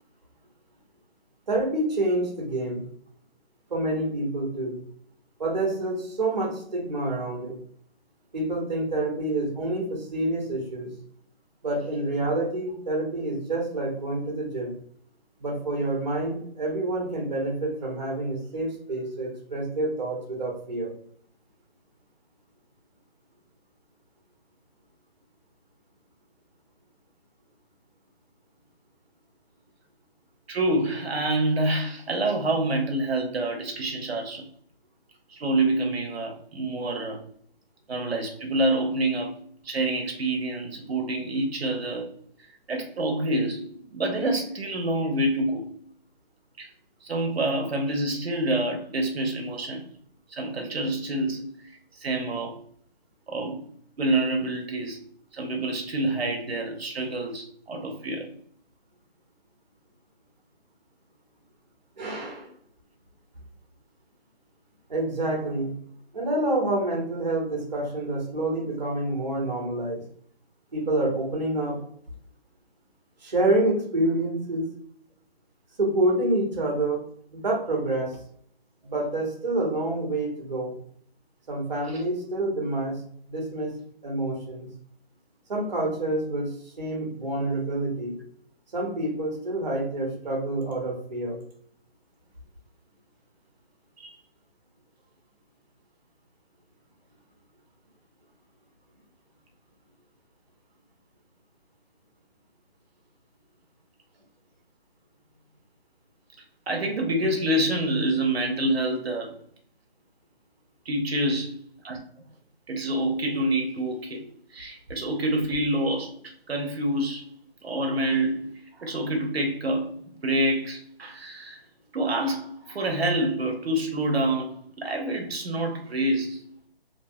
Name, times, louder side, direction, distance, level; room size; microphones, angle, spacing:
voice 1, 1.5-2.9 3.7-4.8 5.4-7.5 8.3-10.9 11.6-14.8 15.4-20.9 62.0-62.5 64.9-65.7 66.1-70.0 70.7-71.8 73.2-74.7 75.8-77.0 77.3-78.2 78.8-80.8 81.5-83.0 83.3-83.7 84.0-84.7 85.5-88.2 88.7-91.4, right 2 dB, 45° right, 1.0 m, -27 dB
voice 2, 30.5-34.4 35.3-37.2 37.9-39.3 39.6-42.1 42.7-45.7 46.6-46.7 47.0-49.9 50.3-52.6 53.3-53.6 54.0-55.0 55.3-58.3 94.0-94.1 106.7-109.3 110.9-111.6 111.8-112.0 112.7-114.2 114.5-117.3 117.6-118.5 118.8-121.6 121.9-126.4, right 1 dB, 90° right, 0.8 m, -27 dB
2.7 x 2.3 x 2.6 m
hypercardioid pair, 170°, 30 cm